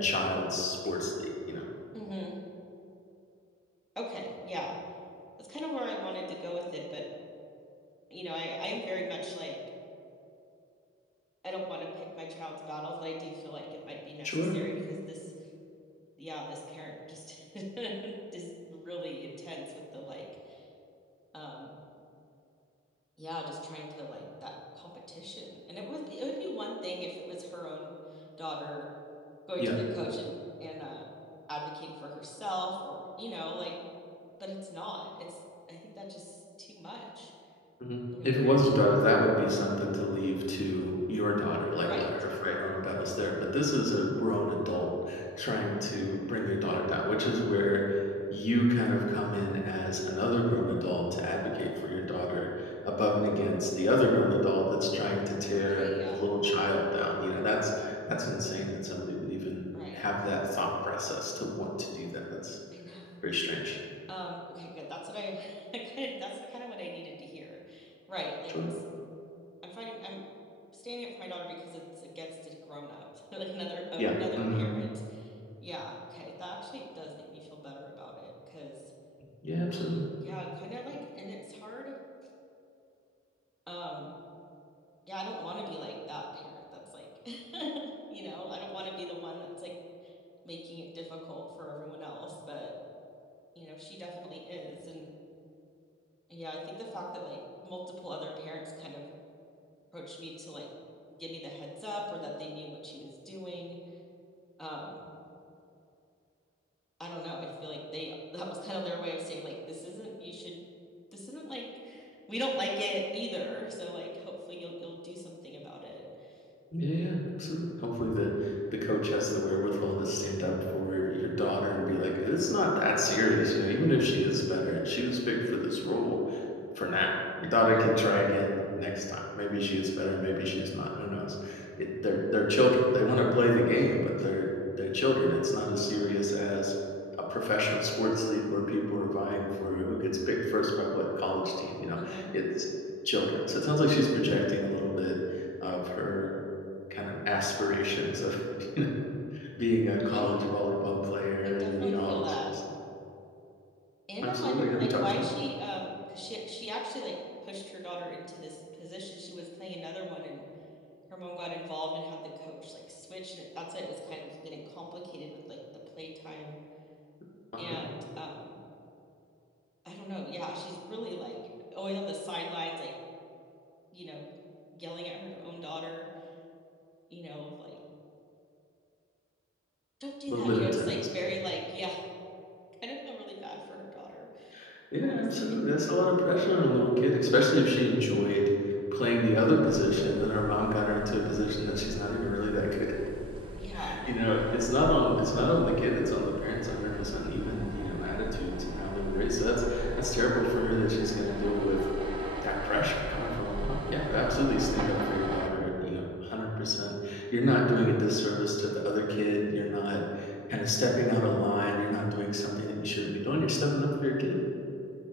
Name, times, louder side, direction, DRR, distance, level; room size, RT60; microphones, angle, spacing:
voice 1, 0.0-1.6 14.2-14.5 29.6-29.7 37.8-59.6 59.9-62.6 63.2-63.8 68.5-68.6 74.0-74.6 79.4-80.0 116.7-126.5 126.7-134.5 134.8-136.7 137.2-142.6 143.0-146.3 146.9-148.9 149.3-152.2 154.2-155.3 167.5-167.8 180.3-180.9 184.5-192.9 193.7-201.8 202.4-214.4, left 1 dB, 40° left, 0 dB, 1.2 m, -29 dB
voice 2, 1.9-2.4 3.9-4.8 5.4-7.1 8.1-9.6 11.4-15.5 16.2-20.7 21.3-21.8 23.2-28.9 29.5-30.3 30.6-31.1 31.5-33.8 34.3-35.4 35.7-37.3 38.1-38.6 41.7-42.1 55.7-56.2 59.7-60.1 62.7-63.2 64.1-68.7 69.6-70.2 70.7-75.3 75.6-78.8 79.7-82.0 83.7-84.2 85.1-87.7 88.1-89.7 90.0-90.1 90.4-92.7 93.5-95.1 96.3-99.1 99.9-100.7 101.2-103.8 104.6-105.1 107.0-110.6 111.1-116.4 127.6-127.9 142.0-142.3 150.1-150.4 151.4-152.5 154.1-160.4 161.1-165.6 166.0-166.6 167.6-168.6 169.8-171.4 171.7-172.9 173.9-174.2 174.7-176.3 177.1-177.8 180.0-182.1 182.8-184.7 185.0-185.6 187.2-187.4 193.5-194.1, equal, ahead, -5 dB, 1.4 m, -40 dB
sound 1, 189.7-205.5, right 1 dB, 30° right, 0.7 m, -38 dB
11.5 x 5.4 x 3.7 m, 2.7 s
head